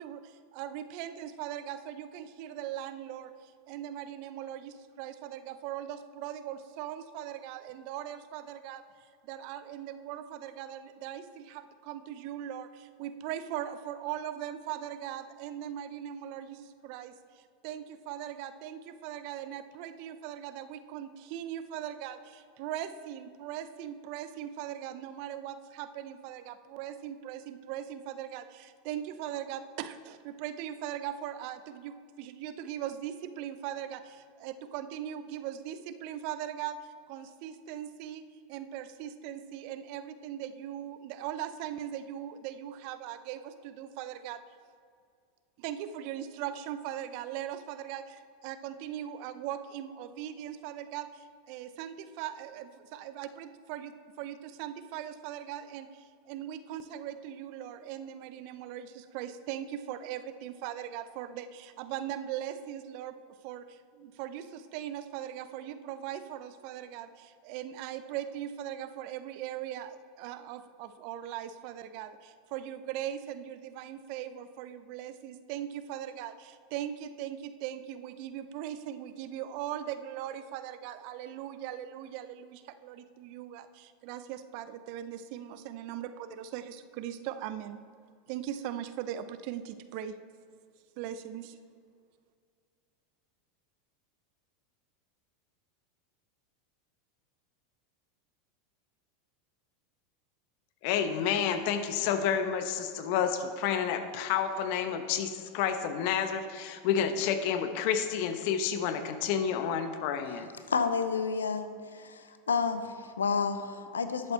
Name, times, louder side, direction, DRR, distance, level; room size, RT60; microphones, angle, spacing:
voice 1, 0.0-8.8 9.2-44.4 45.6-63.2 63.4-87.8 88.3-90.2 91.0-91.6, right 11 dB, 60° right, 12 dB, 0.6 m, -40 dB
voice 2, 100.8-110.5, left 8 dB, 60° left, 8 dB, 0.9 m, -30 dB
voice 3, 110.7-111.7 111.9-114.3, left 5 dB, 90° left, 10 dB, 0.6 m, -30 dB
11.0 x 7.3 x 4.3 m, 2.2 s
hypercardioid pair, 90°, 0 cm